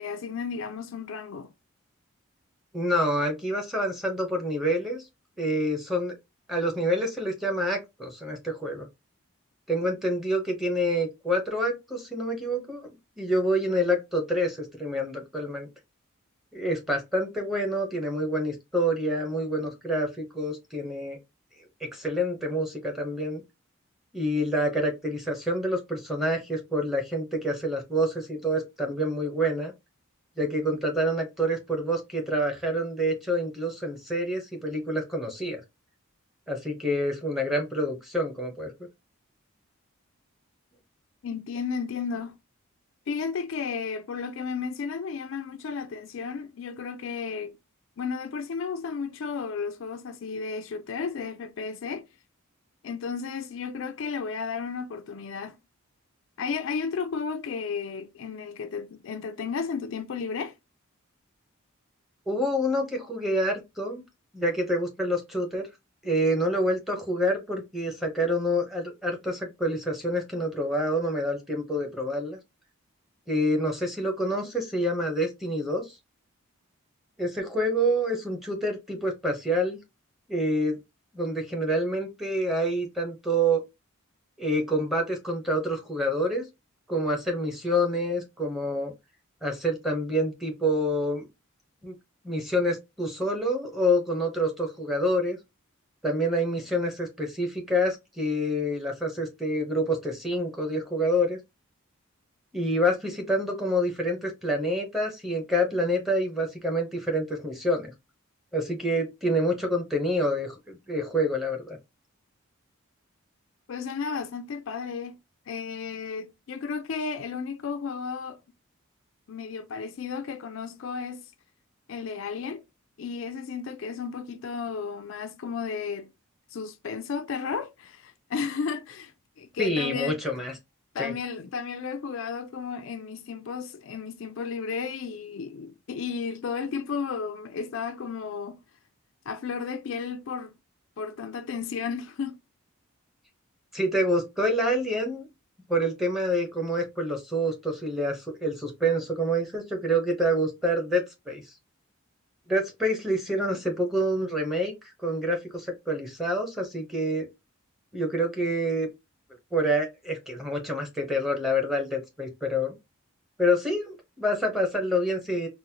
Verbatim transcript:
te asignan, digamos, un rango. No, aquí vas avanzando por niveles. Eh, son, a los niveles se les llama actos en este juego. Tengo entendido que tiene cuatro actos, si no me equivoco, y yo voy en el acto tres streameando actualmente. Es bastante bueno, tiene muy buena historia, muy buenos gráficos, tiene excelente música también. Y la caracterización de los personajes por la gente que hace las voces y todo es también muy buena, ya que contrataron actores por voz que trabajaron de hecho incluso en series y películas conocidas. Así que es una gran producción, como puedes ver. Entiendo, entiendo. Fíjate que por lo que me mencionas me llama mucho la atención. Yo creo que, bueno, de por sí me gustan mucho los juegos así de shooters, de F P S. Entonces yo creo que le voy a dar una oportunidad. ¿Hay, hay otro juego que en el que te entretengas en tu tiempo libre? Hubo uno que jugué harto, ya que te gustan los shooters. Eh, no lo he vuelto a jugar porque sacaron o- har- hartas actualizaciones que no he probado, no me da el tiempo de probarlas. Eh, no sé si lo conoces, se llama Destiny dos. Ese juego es un shooter tipo espacial, eh, donde generalmente hay tanto eh, combates contra otros jugadores, como hacer misiones, como hacer también tipo m- misiones tú solo o con otros dos jugadores. También hay misiones específicas que las hace este grupos de cinco o diez jugadores. Y vas visitando como diferentes planetas y en cada planeta hay básicamente diferentes misiones. Así que tiene mucho contenido de, ju- de juego, la verdad. Pues suena bastante padre. Eh, yo creo que el único juego medio parecido que conozco es el de Alien y ese siento que es un poquito más como de suspenso, terror, que Sí, también mucho más. Sí. también también lo he jugado como en mis tiempos en mis tiempos libres y y todo el tiempo estaba como a flor de piel por por tanta tensión. Si te gustó el Alien por el tema de cómo es por los sustos y la su- el suspenso, como dices, yo creo que te va a gustar Dead Space. Dead Space le hicieron hace poco un remake con gráficos actualizados, así que yo creo que por ahí- es que es mucho más de terror, la verdad, el Dead Space, pero, pero sí, vas a pasarlo bien si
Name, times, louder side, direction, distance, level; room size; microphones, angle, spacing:
voice 1, 0.0-1.5 41.2-42.4 43.1-47.5 48.0-52.0 52.8-55.6 56.4-60.6 113.7-115.2 115.5-118.4 119.3-121.3 121.9-122.6 123.0-126.1 126.5-129.1 129.4-130.4 130.9-138.6 139.3-140.6 141.0-142.4, left 5 dB, 65° left, 0.4 m, -33 dB
voice 2, 2.7-5.0 5.4-6.1 6.5-8.9 9.7-12.9 13.2-15.7 16.5-21.2 21.8-23.4 24.1-29.7 30.4-35.6 36.5-38.7 62.3-64.0 64.3-65.7 66.0-72.4 73.3-76.0 77.2-79.8 80.3-80.8 81.1-83.6 84.4-86.4 86.9-88.9 89.4-91.3 91.8-91.9 92.2-95.4 96.0-101.4 102.5-107.9 108.5-111.8 129.6-130.5 131.0-131.1 143.7-145.3 145.7-151.4 152.5-154.7 155.0-157.3 157.9-158.9 159.5-162.8 163.4-165.5, equal, ahead, 0.8 m, -27 dB
3.9 x 2.1 x 2.8 m
head